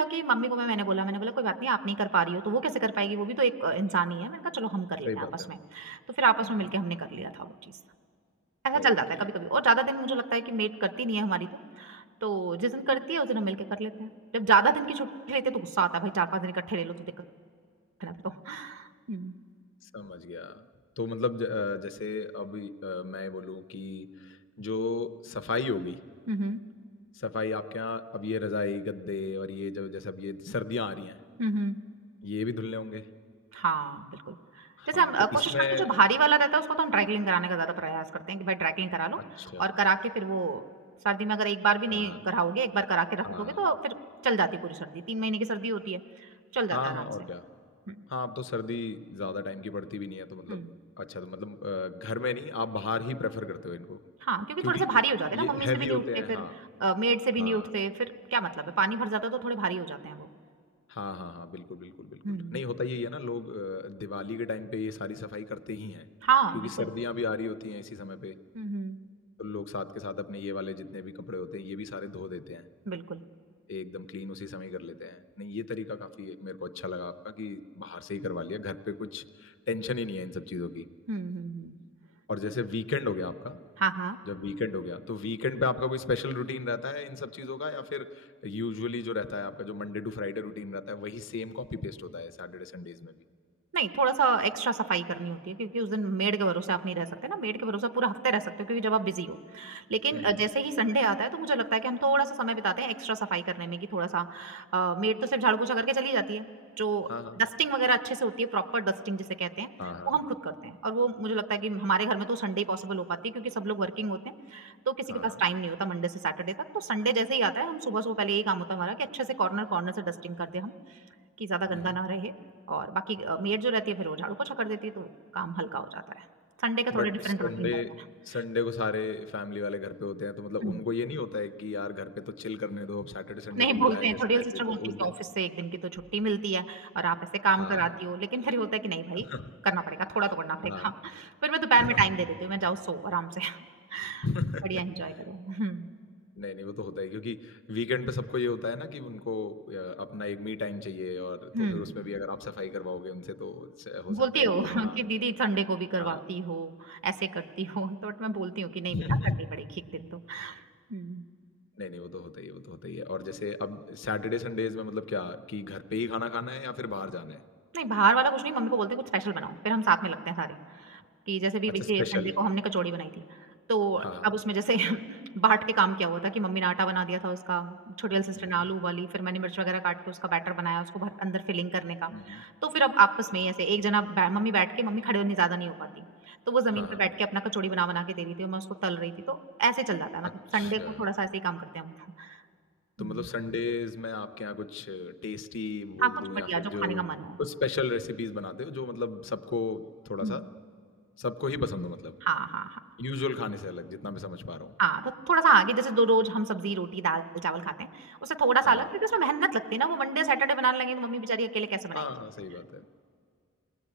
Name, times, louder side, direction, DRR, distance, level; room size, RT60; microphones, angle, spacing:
voice 1, 0.0-7.5 8.6-11.5 11.8-16.9 18.0-19.3 26.3-26.6 31.4-31.8 33.5-34.4 34.9-39.2 39.6-40.6 41.0-43.9 44.2-46.0 46.5-47.1 47.9-48.0 50.5-50.7 54.2-56.0 56.3-56.4 56.8-60.3 62.2-62.6 66.2-66.9 68.5-69.0 72.9-73.2 81.1-81.7 83.8-84.2 93.7-106.5 106.8-107.1 107.4-109.7 110.1-114.2 114.5-120.7 121.4-122.3 122.7-126.2 126.6-127.8 130.6-130.8 133.6-137.2 137.4-139.3 139.6-143.6 143.9-144.2 144.6-145.9 151.5-151.9 154.1-159.0 159.9-160.6 160.9-161.2 167.7-170.6 170.8-171.0 171.3-173.1 173.7-191.9 192.2-192.4 193.0-193.3 196.0-196.1 196.5-197.3 200.2-200.4 202.2-202.8 204.8-212.1, right 4 dB, 75° right, 11 dB, 0.8 m, -28 dB
voice 2, 5.0-5.5 6.4-6.7 8.7-8.9 19.8-20.7 21.0-26.0 27.1-31.2 32.2-33.1 34.8-35.9 39.2-39.7 41.9-42.2 43.2-43.6 46.7-47.4 48.1-50.6 51.0-54.0 54.6-54.9 55.3-56.6 57.4-57.7 60.9-66.1 66.5-68.4 69.4-72.6 73.7-80.9 82.3-83.6 84.3-93.2 100.1-100.4 107.1-107.4 109.8-110.1 115.1-115.4 121.7-122.0 126.9-128.0 128.3-135.1 137.6-137.9 139.3-139.5 140.7-140.9 141.8-142.1 144.2-144.8 146.4-155.0 156.0-156.2 158.9-159.4 161.8-167.4 171.7-172.3 174.0-174.3 178.4-178.7 182.1-182.4 186.8-187.0 190.5-191.0 193.0-197.0 197.4-200.5 201.2-202.2 203.0-204.7 208.6-208.9 211.9-212.8, left 4 dB, 60° left, 13 dB, 0.7 m, -34 dB
27.5 x 19.5 x 8.2 m, 2.1 s
head